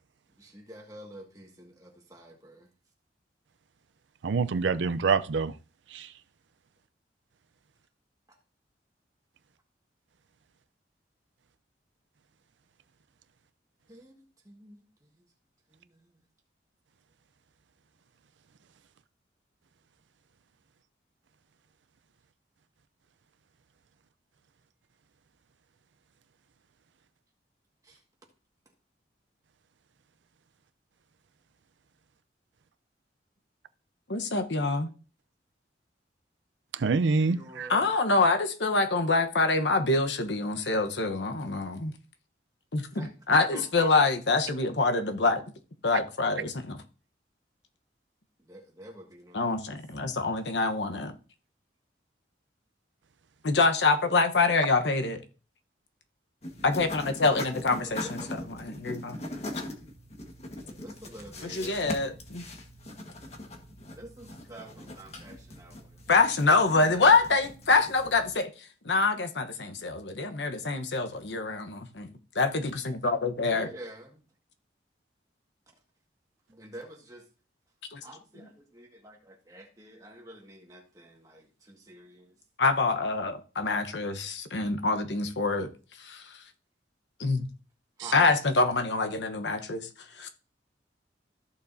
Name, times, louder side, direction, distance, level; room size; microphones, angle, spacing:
voice 1, 0.4-2.7 13.9-15.3 15.7-16.2 27.8-28.0 37.0-37.9 42.9-43.1 43.5-43.9 48.4-49.6 57.3-58.8 60.8-61.8 63.9-66.0 73.5-74.2 75.7-75.8 76.5-77.3 78.0-82.4 83.0-83.1 88.0-88.4, right 1 dB, 20° right, 1.8 m, -48 dB
voice 2, 4.2-5.5 5.9-6.1 36.7-37.7, right 4 dB, 85° right, 0.5 m, -26 dB
voice 3, 34.1-34.9 37.7-41.9 42.7-45.4 45.8-46.8 49.3-51.1 53.4-55.2 56.6-58.2 58.6-59.2 61.4-62.5 66.1-72.1 72.3-73.7 77.9-78.0 82.6-85.7 86.0-86.4 87.2-87.5 88.1-89.9 90.1-90.3, left 3 dB, 75° left, 1.0 m, -26 dB
sound 1, 56.4-68.3, left 1 dB, 35° left, 1.5 m, -41 dB
14.0 x 6.7 x 2.7 m
head